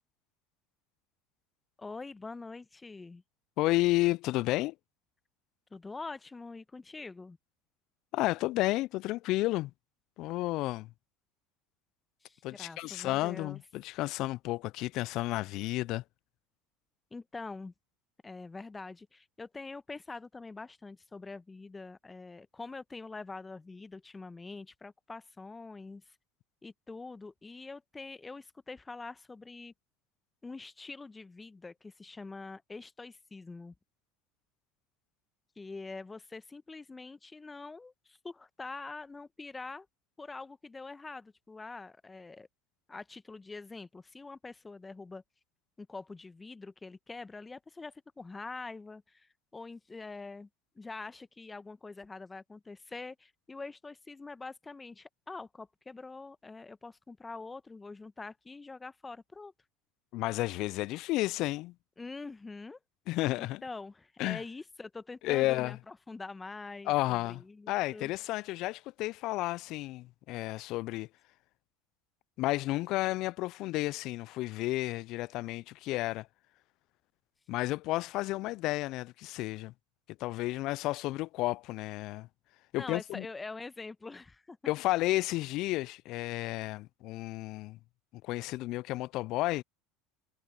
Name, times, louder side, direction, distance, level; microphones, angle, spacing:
voice 1, 1.8-3.2 5.7-7.4 12.2-13.6 17.1-17.7 18.2-26.0 26.6-29.7 30.4-33.7 35.6-39.9 40.2-42.5 42.9-45.2 45.8-50.5 50.7-59.5 62.0-62.8 63.4-68.1 82.8-84.6, left 3 dB, 20° left, 1.2 m, -45 dB
voice 2, 3.6-4.7 8.1-9.7 10.2-10.9 12.4-16.0 60.1-61.7 63.1-63.6 64.2-64.4 65.2-65.8 66.9-71.1 72.4-76.3 77.5-79.7 80.2-82.3 82.7-83.3 84.7-87.8 88.2-89.6, left 18 dB, 60° left, 0.4 m, -32 dB
hypercardioid pair, 75°, 0 cm